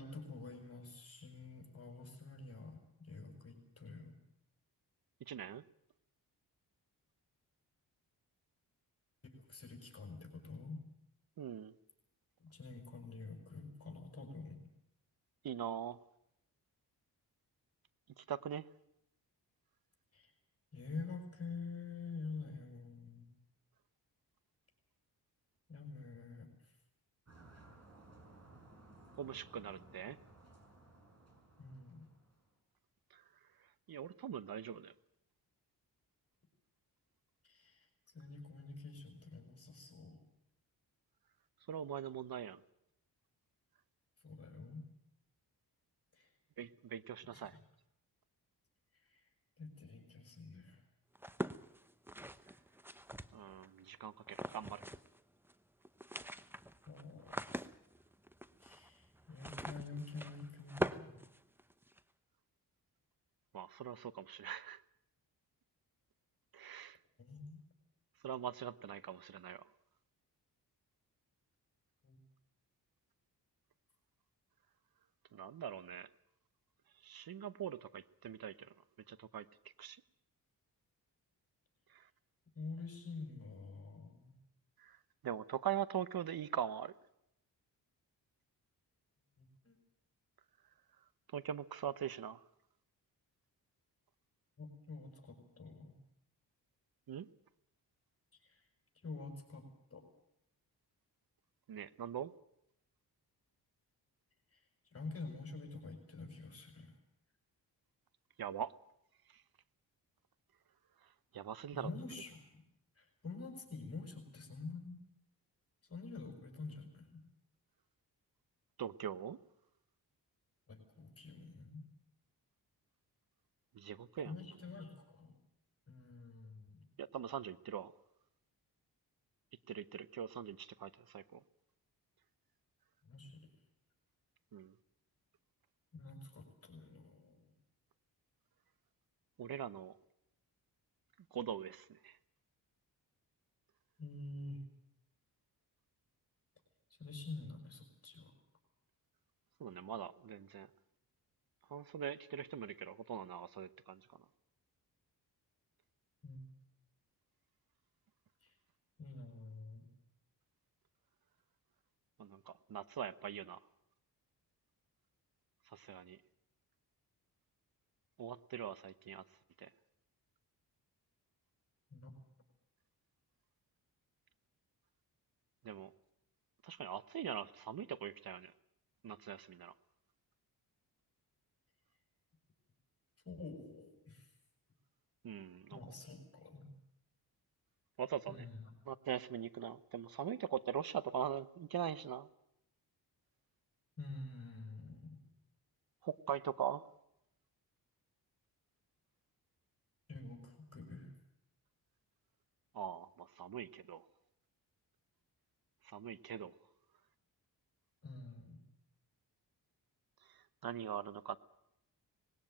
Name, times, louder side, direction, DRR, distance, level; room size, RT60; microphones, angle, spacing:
voice 1, 0.0-4.2 9.2-10.9 12.4-14.6 20.1-20.3 20.7-23.3 25.7-26.7 31.6-32.1 37.4-37.9 38.1-40.3 44.2-44.9 46.1-46.3 47.3-47.6 49.1-49.2 49.6-50.8 56.9-57.3 58.6-61.3 67.2-67.7 72.0-72.2 82.5-84.3 89.4-89.8 94.6-96.0 98.4-98.7 99.0-100.0 104.5-104.6 104.9-107.0 111.7-112.6 113.0-115.1 115.9-117.2 120.7-121.9 124.2-125.4 125.9-126.8 133.0-133.5 135.9-137.5 144.0-144.6 147.0-148.3 156.2-156.5 158.4-158.5 159.0-159.9 171.9-172.2 183.3-184.3 185.7-186.7 188.3-188.8 194.0-195.2 200.1-201.1 208.0-208.6, left 3 dB, 35° left, 3 dB, 5.5 m, -48 dB
voice 2, 5.3-5.6 11.4-11.7 15.4-16.0 18.2-18.7 29.2-30.2 33.1-33.2 33.9-34.9 41.7-42.6 46.6-47.6 53.3-54.8 63.5-64.8 66.5-67.0 68.2-69.7 75.3-76.1 77.0-78.7 79.1-79.5 79.8-80.0 81.9-82.1 84.8-85.0 85.2-86.9 91.3-92.4 97.1-97.3 101.7-102.3 108.4-108.7 109.3-109.4 111.3-111.9 118.8-119.4 123.7-124.3 127.0-127.9 129.7-131.4 134.5-134.7 139.4-140.0 141.3-142.2 149.6-150.7 151.7-154.0 162.2-163.6 165.7-166.2 168.2-169.2 169.6-169.7 175.6-175.9 176.6-178.5 179.0-179.7 185.2-185.8 188.0-188.5 188.9-192.3 196.0-196.9 202.7-204.0 205.8-206.5 210.3-211.4, right 9 dB, 60° right, 17 dB, 1.0 m, -42 dB
sound 1, 27.3-32.5, right 2 dB, 35° right, 5.7 m, -60 dB
sound 2, 51.2-53.7 54.3-55.2 55.4-55.5 55.8-62.0, right 1 dB, 5° right, 1.0 m, -44 dB
20.0 x 17.5 x 9.0 m, 0.79 s
cardioid pair, 65°, 41 cm